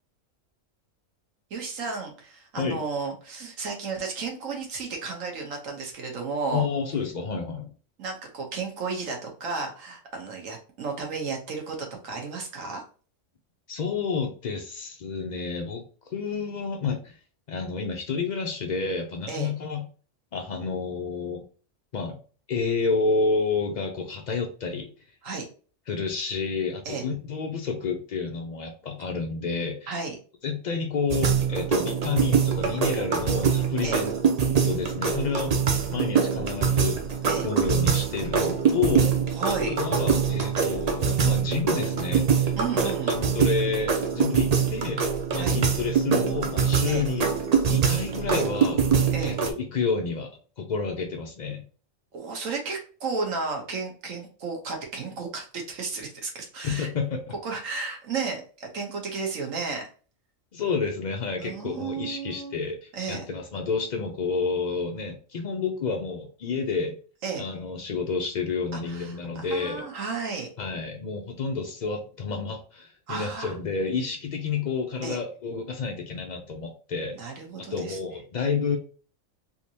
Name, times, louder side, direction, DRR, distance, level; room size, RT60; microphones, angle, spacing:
voice 1, 1.5-6.7 8.0-12.8 19.3-19.5 25.2-25.5 26.8-27.0 29.9-30.1 33.8-34.0 37.3-37.5 38.7-39.7 42.6-43.1 45.3-45.6 46.8-47.1 49.1-49.4 52.1-56.9 57.4-59.9 61.4-62.6 62.9-63.2 67.2-67.4 68.7-70.5 73.1-73.5 75.0-75.2 77.1-78.0, right 4 dB, 70° right, 2 dB, 1.3 m, -33 dB
voice 2, 6.5-7.7 13.7-17.2 17.5-19.9 20.3-21.4 21.9-22.2 22.5-24.9 25.9-29.9 30.4-34.1 34.6-35.5 35.9-37.0 37.4-39.0 39.5-45.0 45.3-47.3 47.6-48.8 49.2-50.3 50.6-51.6 56.6-57.2 60.5-66.9 67.4-69.9 70.6-77.3 77.6-78.8, left 5 dB, 90° left, 3 dB, 0.4 m, -30 dB
sound 1, 31.1-49.5, right 6 dB, 90° right, 0.3 m, -24 dB
3.5 x 2.8 x 2.7 m, 0.39 s
omnidirectional pair, 1.4 m